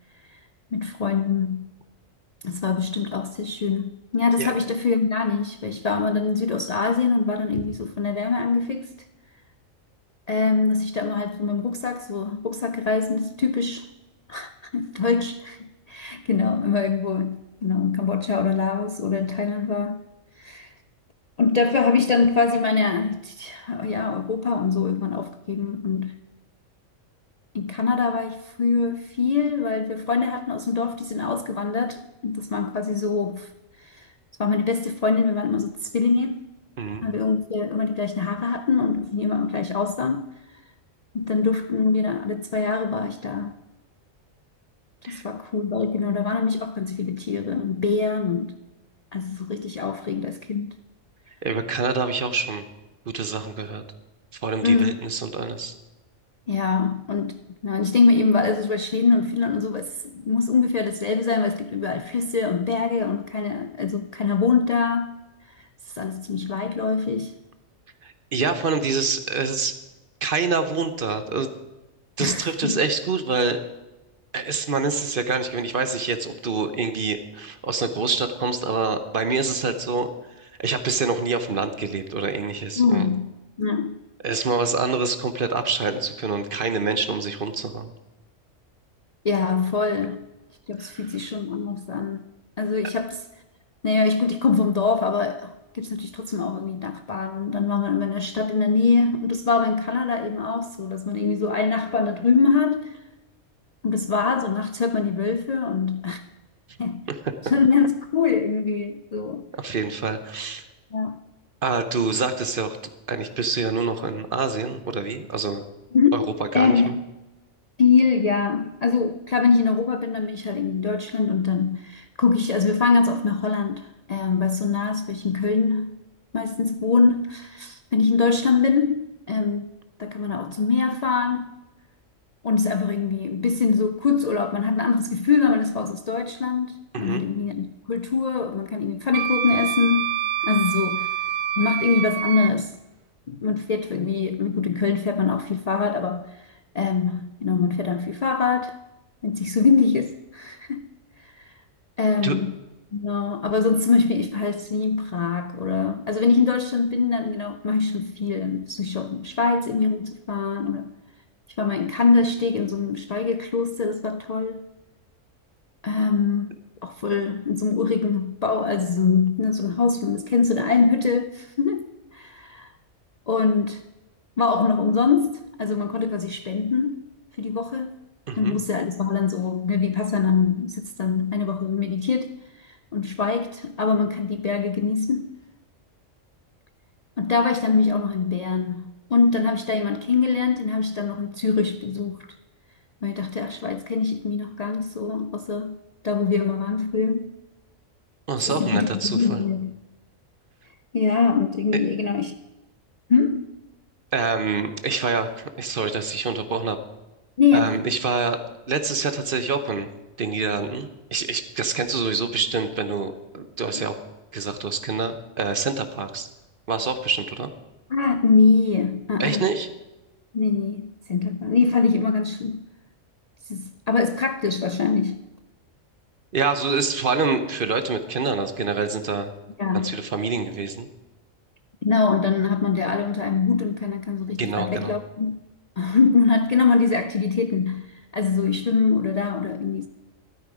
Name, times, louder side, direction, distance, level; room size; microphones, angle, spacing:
voice 1, 0.7-1.7 2.4-8.9 10.3-13.9 14.3-20.0 20.4-20.7 21.4-26.2 27.5-33.5 33.8-34.1 34.4-36.4 37.0-40.3 41.1-43.6 45.1-48.5 49.1-50.7 54.6-55.0 56.5-65.1 65.9-67.3 72.2-72.8 82.8-83.3 83.6-84.0 89.2-90.2 90.7-92.2 92.6-93.2 93.8-103.0 103.8-106.2 106.8-107.0 107.4-109.4 110.9-111.2 115.9-116.3 116.5-117.0 117.8-126.0 126.3-129.7 130.0-131.5 132.4-140.2 140.4-141.1 141.6-142.7 143.3-148.8 149.2-150.8 151.2-151.5 152.0-152.5 152.9-160.9 161.6-164.7 165.8-166.6 166.8-172.7 173.3-173.8 174.4-177.0 177.4-178.0 178.4-185.3 187.2-192.3 193.0-195.8 196.0-197.3 198.5-199.7 200.9-202.4 203.1-203.5 207.4-207.8 213.7-213.8 217.9-219.5 220.3-222.6 223.5-225.2 229.6-230.0 231.8-235.4 235.8-239.9, left 5 dB, 80° left, 0.3 m, -23 dB
voice 2, 51.4-52.6 53.1-53.8 54.4-55.7 68.0-69.8 70.2-71.5 72.2-73.6 74.3-80.1 80.4-83.1 84.2-87.9 90.8-91.1 107.1-107.2 109.6-110.6 111.6-112.8 113.1-115.6 116.1-116.8 136.9-137.2 152.2-152.3 178.3-178.6 198.3-199.4 204.1-206.8 207.5-208.4 208.7-209.9 210.2-214.0 214.3-216.3 216.7-217.5 219.2-219.7 226.3-229.3 229.7-230.9 234.3-235.0, right 4 dB, 45° right, 1.0 m, -26 dB
Wind instrument woodwind instrument, 139.1-142.5, right 12 dB, 80° right, 1.0 m, -26 dB
13.5 x 12.5 x 4.9 m
omnidirectional pair, 1.4 m